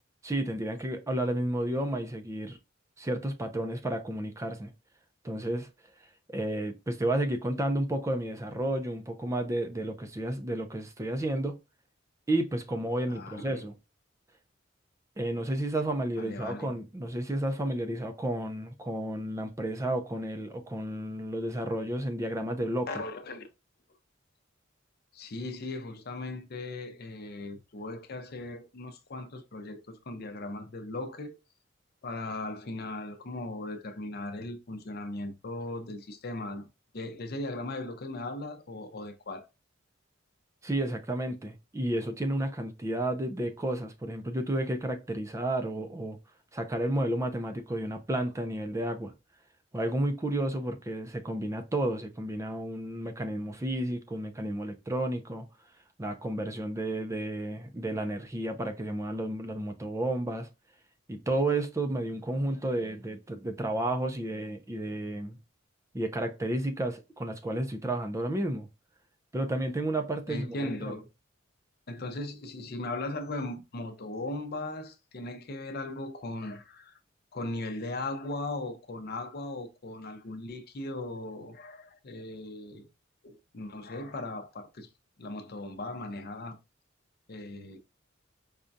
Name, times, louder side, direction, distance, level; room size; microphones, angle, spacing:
voice 1, 0.2-2.6 3.0-4.7 5.2-5.7 6.3-11.5 12.3-13.7 15.2-22.9 40.6-46.2 46.5-49.1 49.7-55.4 56.0-60.5 61.1-65.4 65.9-68.7 69.3-70.6 70.9-71.0, right 1 dB, 15° right, 0.4 m, -31 dB
voice 2, 13.1-13.6 16.2-16.7 22.9-23.5 25.1-31.4 32.0-36.7 36.9-39.4 70.3-71.1 71.9-77.0 77.3-82.9 83.2-84.9 85.2-86.5 87.3-87.8, left 2 dB, 50° left, 0.6 m, -38 dB
5.0 x 2.3 x 2.6 m
head